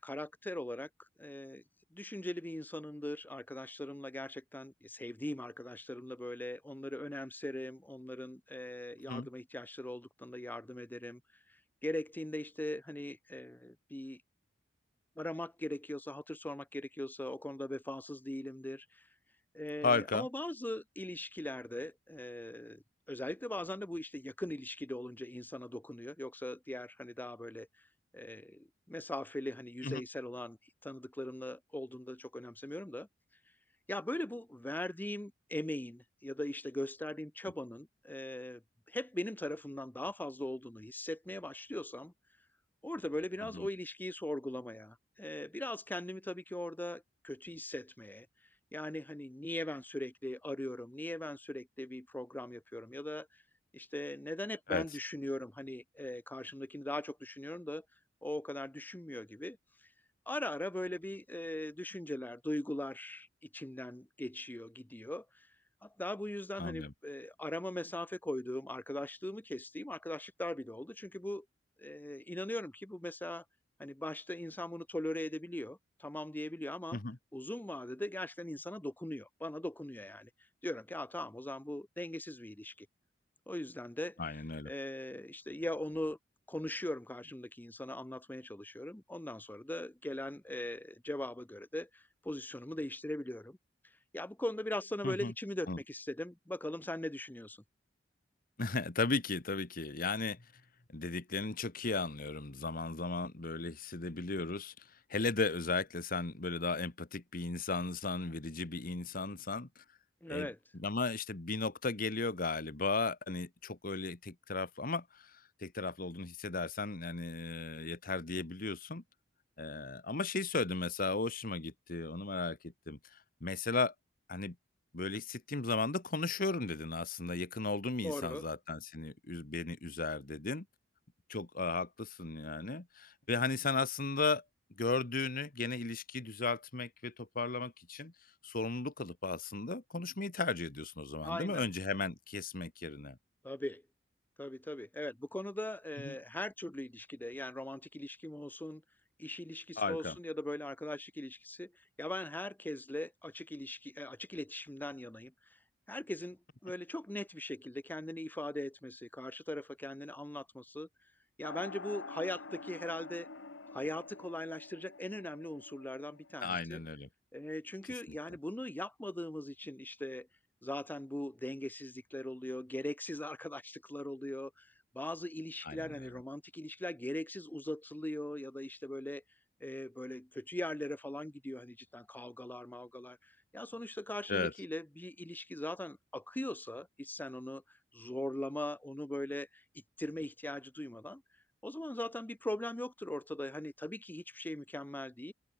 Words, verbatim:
Karakter olarak, eee, düşünceli bir insanımdır. Arkadaşlarımla gerçekten, eee, sevdiğim arkadaşlarımla, böyle, onları önemserim. Onların, eee, Hı. yardıma ihtiyaçları olduklarında yardım ederim. Gerektiğinde, işte, hani, eee, bir aramak gerekiyorsa, hatır sormak gerekiyorsa o konuda vefasız değilimdir. Eee, Harika. ama bazı ilişkilerde, eee, özellikle bazen de bu, işte, yakın ilişkide olunca insana dokunuyor. Yoksa diğer, hani, daha böyle, eee, mesafeli, hani, Hı hı. yüzeysel olan tanıdıklarımla olduğunda çok önemsemiyorum da. Ya, böyle, bu verdiğim emeğin ya da, işte, gösterdiğim çabanın, eee, hep benim tarafımdan daha fazla olduğunu hissetmeye başlıyorsam orada, böyle, Hı biraz o hı. ilişkiyi sorgulamaya, eee, biraz kendimi tabii ki orada kötü hissetmeye, yani, hani, niye ben sürekli arıyorum, niye ben sürekli bir program yapıyorum ya da, işte, neden hep ben Evet. düşünüyorum, hani, eee, karşımdakini daha çok düşünüyorum da o o kadar düşünmüyor gibi. Ara ara böyle bir, eee, düşünceler, duygular içimden geçiyor, gidiyor. Hatta bu yüzden, hani, Anlıyorum. eee, arama mesafe koyduğum, arkadaşlığımı kestiğim arkadaşlıklar bile oldu. Çünkü bu, eee, inanıyorum ki bu mesela, hani, başta insan bunu tolere edebiliyor, tamam diyebiliyor Hı ama hı. uzun vadede gerçekten insana dokunuyor. Bana dokunuyor yani. Diyorum ki, "A, tamam o zaman bu dengesiz bir ilişki." O yüzden de, Aynen öyle. eee, işte, ya onu konuşuyorum karşımdaki insana, anlatmaya çalışıyorum. Ondan sonra da gelen, eee, cevaba göre de pozisyonumu değiştirebiliyorum. Ya, bu konuda biraz sana Hı böyle hı. içimi Anladım. dökmek istedim. Bakalım sen ne düşünüyorsun? Tabii ki, tabii ki. Yani, dediklerini çok iyi anlıyorum. Zaman zaman böyle hissedebiliyoruz. Hele de özellikle sen böyle daha empatik bir insansan, verici bir insansan, eee, Evet. ama işte bir nokta geliyor galiba, hani, çok öyle tek taraflı ama tek taraflı olduğunu hissedersen, yani, eee, yeter diyebiliyorsun. Eee, ama şeyi söyledin mesela, o hoşuma gitti, onu merak ettim. Mesela, hani, böyle hissettiğim zaman da konuşuyorum dedin aslında. Yakın olduğum bir insan Doğru. zaten seni üz beni üzer dedin. Çok, aaa, haklısın yani ve, hani, sen aslında gördüğünü gene ilişkiyi düzeltmek ve toparlamak için sorumluluk alıp aslında konuşmayı tercih ediyorsun o zaman, değil mi? Aynen. Önce hemen kesmek yerine. Tabii. Tabii, tabii. Evet, bu konuda, Hı hı. eee, her türlü ilişkide, yani romantik ilişkim olsun, iş ilişkisi Harika. olsun ya da böyle arkadaşlık ilişkisi, ya ben herkesle açık ilişki eee, açık iletişimden yanayım. Herkesin böyle çok net bir şekilde kendini ifade etmesi, karşı tarafa kendini anlatması, ya bence bu hayattaki herhâlde hayatı kolaylaştıracak en önemli unsurlardan bir tanesi. Aynen öyle. Eee, çünkü Kesinlikle. yani bunu yapmadığımız için, işte, zaten bu dengesizlikler oluyor, gereksiz arkadaşlıklar oluyor. Bazı ilişkiler, Aynen hani, öyle. romantik ilişkiler gereksiz uzatılıyor ya da, işte, böyle, eee, böyle kötü yerlere falan gidiyor, hani, cidden kavgalar mavgalar. Ya, sonuçta Evet. karşındakiyle bir ilişki zaten akıyorsa, hiç sen onu zorlama, onu böyle ittirme ihtiyacı duymadan, o zaman zaten bir problem yoktur ortada. Hani, tabii ki hiçbir şey mükemmel değil.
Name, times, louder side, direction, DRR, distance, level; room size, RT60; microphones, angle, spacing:
voice 1, 0.0-1.6 1.9-11.2 11.5-14.2 15.2-19.1 19.5-27.9 28.1-33.1 33.9-38.6 38.9-42.1 42.8-48.3 48.7-53.4 53.7-57.8 58.2-59.9 60.3-65.5 65.8-71.4 71.8-73.4 73.8-77.0 77.3-82.9 83.5-84.2 84.6-86.2 86.5-93.6 93.8-97.6 110.2-110.6 128.0-128.4 141.2-141.7 143.4-143.8 144.4-148.8 149.2-155.6 155.9-160.9 161.4-163.3 163.7-166.8 167.3-170.3 170.6-179.2 179.6-189.6 190.0-191.2 191.6-195.3, left 1 dB, 10° left, 0.7 m, -40 dB
voice 2, 19.8-20.3 29.8-30.0 43.5-43.6 54.7-54.8 66.6-66.9 76.9-77.2 84.2-84.7 95.0-95.3 95.7-95.8 98.6-100.4 100.9-104.7 105.1-109.7 110.3-110.5 110.8-115.3 115.6-119.0 119.6-123.9 124.3-124.5 124.9-130.6 131.3-134.4 134.8-138.1 138.4-143.2 146.0-146.1 149.8-150.1 166.4-167.1 168.1-168.2 175.6-175.9 184.3-184.5, left 3 dB, 50° left, 1.5 m, -35 dB
sound 1, 161.4-166.6, left 4 dB, 85° left, 1.6 m, -47 dB
open air
head